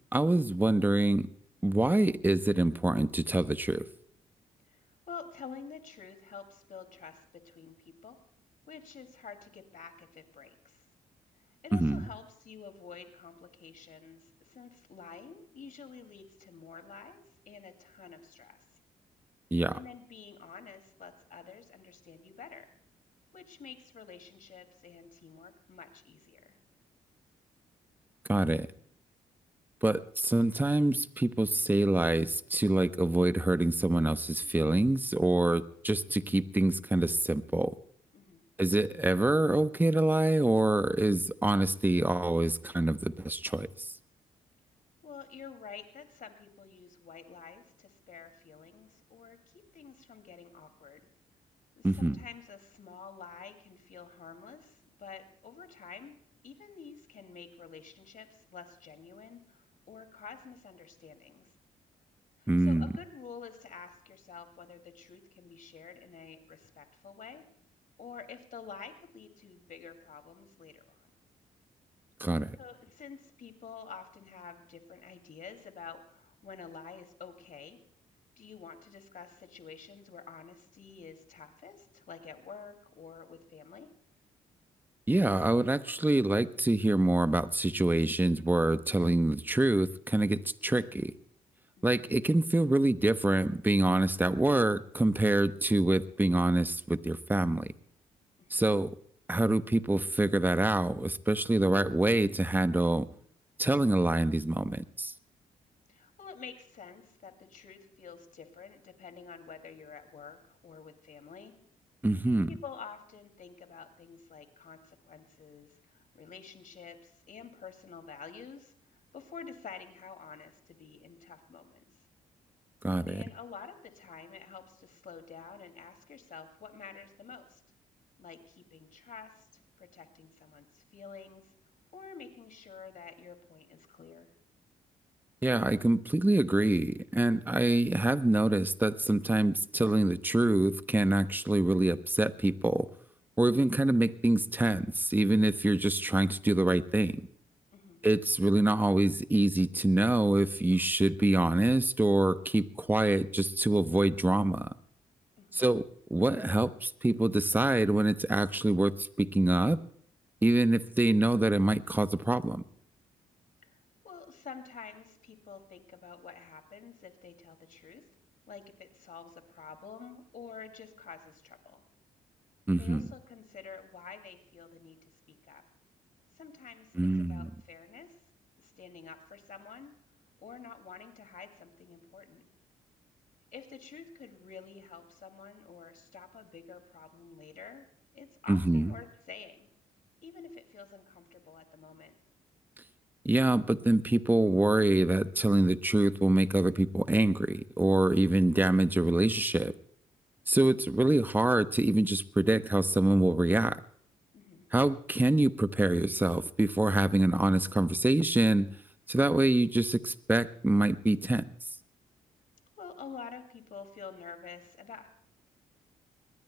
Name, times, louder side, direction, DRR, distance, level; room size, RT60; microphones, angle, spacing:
voice 1, 0.1-1.3 1.6-3.8 11.7-12.0 19.5-19.8 28.3-28.7 29.8-37.7 38.6-43.9 51.8-52.2 62.5-62.9 72.2-72.6 85.1-91.1 91.8-97.7 98.5-98.9 99.3-103.1 103.6-105.1 112.0-112.5 122.8-123.2 135.4-142.9 143.4-147.3 148.0-154.7 155.5-159.8 160.4-162.6 172.7-173.1 177.0-177.5 188.5-188.9 193.2-199.7 200.5-203.8 204.7-208.7 209.1-211.5, right 1 dB, 10° right, 13 dB, 0.9 m, -26 dB
voice 2, 4.7-8.2 8.7-10.8 11.6-18.6 19.7-22.7 23.3-26.6 38.1-38.4 45.0-51.0 51.8-56.1 56.4-61.5 62.4-67.5 68.0-71.1 72.5-77.8 78.4-83.9 91.8-92.0 98.4-98.7 105.9-111.5 112.5-121.8 123.1-127.6 128.2-131.5 131.9-134.3 147.7-148.0 155.4-155.6 163.6-163.8 164.0-168.0 168.5-171.8 172.8-175.6 176.3-178.2 178.6-179.9 180.4-182.4 183.5-187.8 188.1-189.7 190.2-192.1 204.3-204.7 212.8-215.1, left 6 dB, 55° left, 7 dB, 2.7 m, -49 dB
25.5 x 21.0 x 2.3 m, 0.63 s
hypercardioid pair, 45°, 17 cm